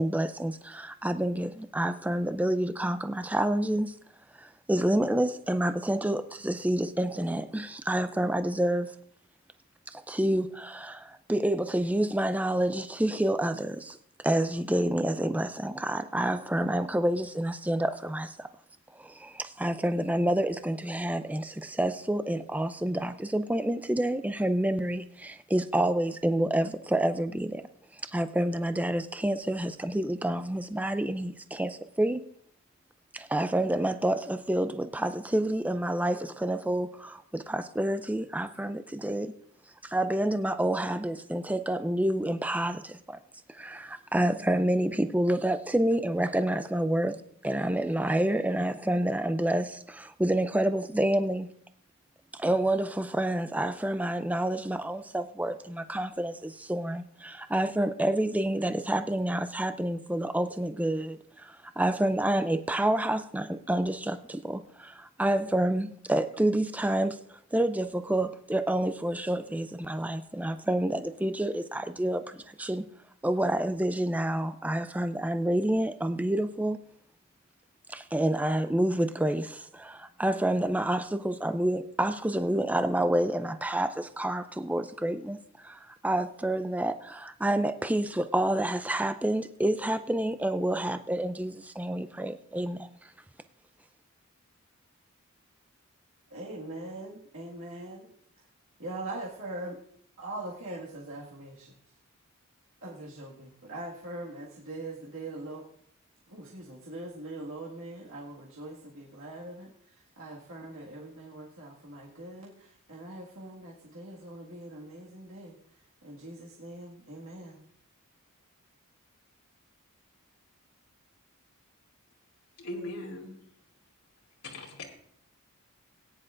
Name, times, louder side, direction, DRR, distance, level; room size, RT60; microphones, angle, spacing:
voice 1, 0.0-3.9 4.4-8.9 9.9-14.0 14.2-18.5 18.9-27.6 27.9-32.2 33.1-39.3 39.8-43.2 43.5-47.2 47.4-51.5 52.3-72.9 73.2-76.8 77.9-93.1, right 1 dB, 5° right, 10 dB, 0.3 m, -28 dB
voice 2, 96.3-98.1 98.8-99.8 100.2-101.7 102.8-105.6 106.3-115.5 116.0-117.7, right 2 dB, 65° right, -5 dB, 1.8 m, -42 dB
voice 3, 122.6-123.3 124.4-124.8, left 1 dB, 85° left, -3 dB, 2.6 m, -39 dB
18.5 x 9.9 x 2.5 m, 0.66 s
head